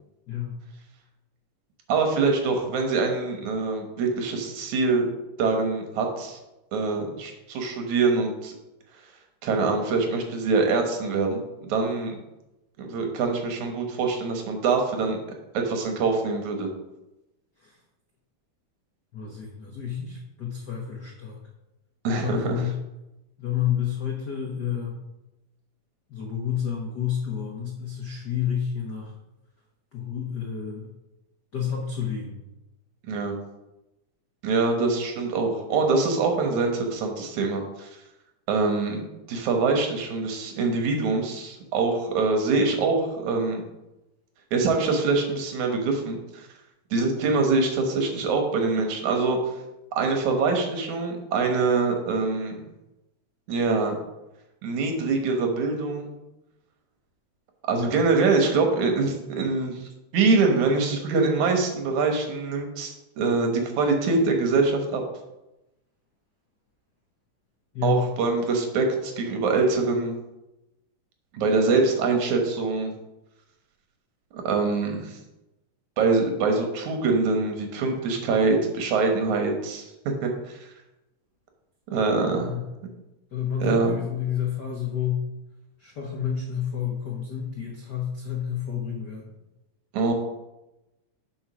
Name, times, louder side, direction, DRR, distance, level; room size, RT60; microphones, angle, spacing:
voice 1, 0.3-0.6 17.6-17.8 19.1-21.4 22.2-22.8 23.4-25.0 26.1-29.1 29.9-30.9 31.5-32.4 57.7-58.0 67.7-68.0 82.3-82.6 83.3-85.2 85.8-89.3, left 8 dB, 80° left, -1 dB, 0.9 m, -30 dB
voice 2, 1.9-5.1 5.4-6.4 6.7-8.5 9.4-12.2 12.8-15.2 15.5-16.7 22.0-22.6 33.1-33.4 34.4-37.9 38.5-43.6 44.5-46.5 46.9-49.4 50.0-52.5 53.5-54.0 54.6-56.1 57.7-65.0 67.8-70.1 71.3-72.9 74.3-75.2 76.0-80.7 81.9-82.5 83.6-84.0 89.9-90.1, right 4 dB, 70° right, 3 dB, 2.4 m, -24 dB
7.2 x 5.5 x 6.1 m, 0.96 s
omnidirectional pair, 3.7 m